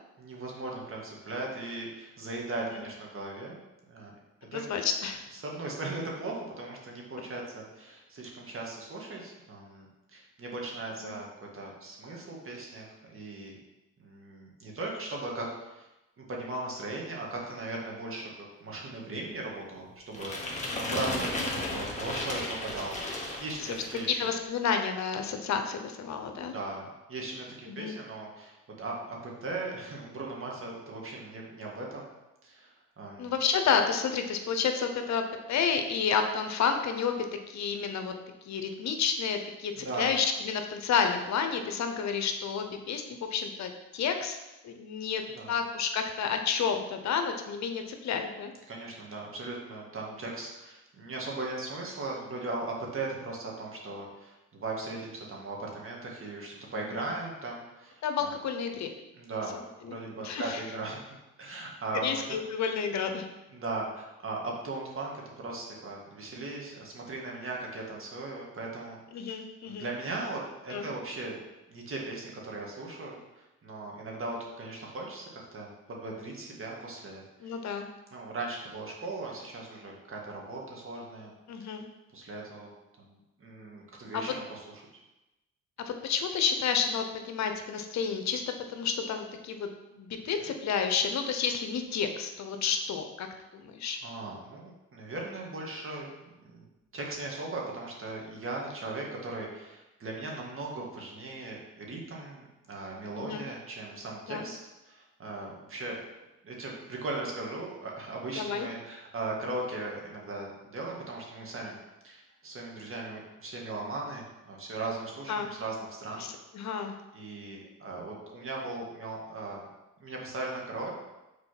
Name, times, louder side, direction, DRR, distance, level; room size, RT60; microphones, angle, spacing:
voice 1, 0.2-3.6 3.9-4.1 4.5-4.6 5.3-11.3 11.5-13.6 14.0-15.9 16.2-18.3 18.6-23.0 23.4-24.2 26.5-32.1 32.4-33.4 39.8-40.1 45.3-45.6 48.7-58.3 59.1-61.0 61.4-62.2 63.5-69.0 69.3-69.4 69.6-71.4 71.7-77.6 78.1-81.3 81.6-81.7 82.1-82.7 83.0-84.7 90.4-90.5 94.0-96.7 96.9-104.6 104.9-106.0 106.4-111.8 112.0-116.3 117.1-119.7 120.0-120.9, right 2 dB, 45° right, -1 dB, 2.1 m, -38 dB
voice 2, 4.5-5.3 11.0-11.2 20.7-21.2 23.6-23.7 24.2-26.5 27.7-28.0 33.2-38.1 38.4-44.4 44.6-45.2 45.5-48.5 56.9-57.1 58.0-58.9 59.9-60.0 60.2-60.6 62.0-63.3 69.1-69.9 70.7-70.9 77.4-77.9 81.5-81.9 84.1-84.3 85.8-88.4 88.7-93.3 93.5-94.0 103.2-103.4 104.3-104.5 108.3-108.7 115.3-115.5 116.2-116.9, left 6 dB, 65° left, 6 dB, 0.9 m, -30 dB
sound 1, 20.1-24.1, left 1 dB, 25° left, 1.7 m, -34 dB
6.7 x 4.1 x 5.9 m, 0.99 s
cardioid pair, 90°, 30 cm